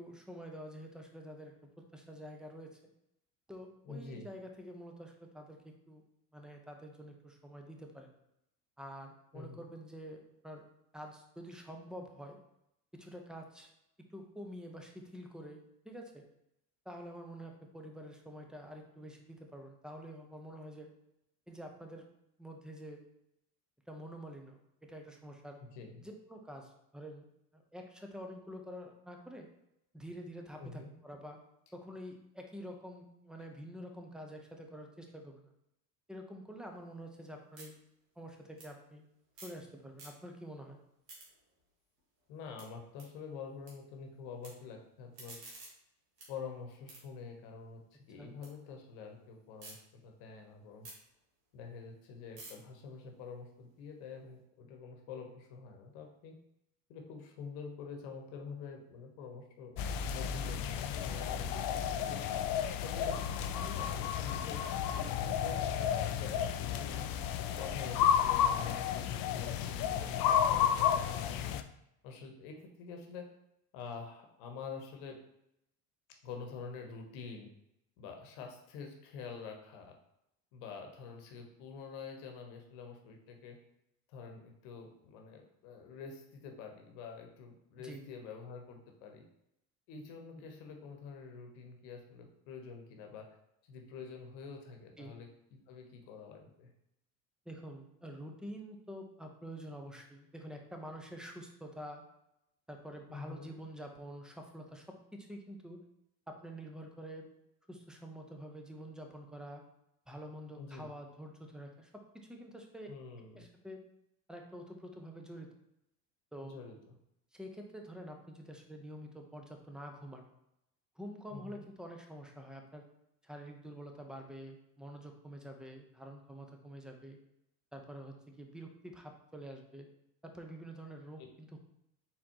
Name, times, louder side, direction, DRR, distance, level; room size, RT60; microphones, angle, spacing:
voice 1, 0.0-2.8 3.5-6.0 6.3-8.1 8.8-10.6 10.9-12.4 12.9-13.7 14.1-16.2 16.8-20.9 21.5-22.1 22.4-23.0 23.9-25.6 26.0-27.3 27.5-29.5 29.9-31.4 31.7-35.5 36.1-37.7 38.2-39.0 39.4-40.8 48.2-48.3 62.1-62.2 65.8-65.9 87.8-88.1 90.4-90.5 95.0-95.1 97.5-102.0 102.7-105.8 106.3-107.3 107.7-109.6 110.1-112.9 113.4-113.8 114.3-115.5 116.3-116.6 117.3-120.3 121.0-122.8 123.2-127.2 127.7-129.9 130.2-131.6, equal, ahead, 2 dB, 0.7 m, -48 dB
voice 2, 3.8-4.3 9.3-9.7 25.7-26.0 30.6-30.9 42.3-45.5 46.3-47.8 48.1-49.8 50.0-50.9 51.5-56.3 56.9-59.7 60.0-62.2 62.8-65.6 65.9-67.0 67.5-71.6 72.0-73.3 73.7-75.2 76.2-77.5 78.0-79.9 80.5-83.6 84.1-89.2 89.9-93.3 93.6-95.3 95.7-96.7 103.1-103.6 110.6-110.9 112.9-113.4 116.4-116.7 121.3-121.6, left 5 dB, 70° left, 3 dB, 1.1 m, -47 dB
sound 1, 36.7-39.6 39.9-40.5 40.8-43.7 44.0-44.5 44.9-48.5 48.9-49.7 50.2-54.3, right 2 dB, 90° right, 1.7 m, -55 dB
sound 2, 59.8-71.6, left 9 dB, 45° left, 0.4 m, -32 dB
4.3 x 3.9 x 2.9 m, 0.82 s
hypercardioid pair, 75°, 49 cm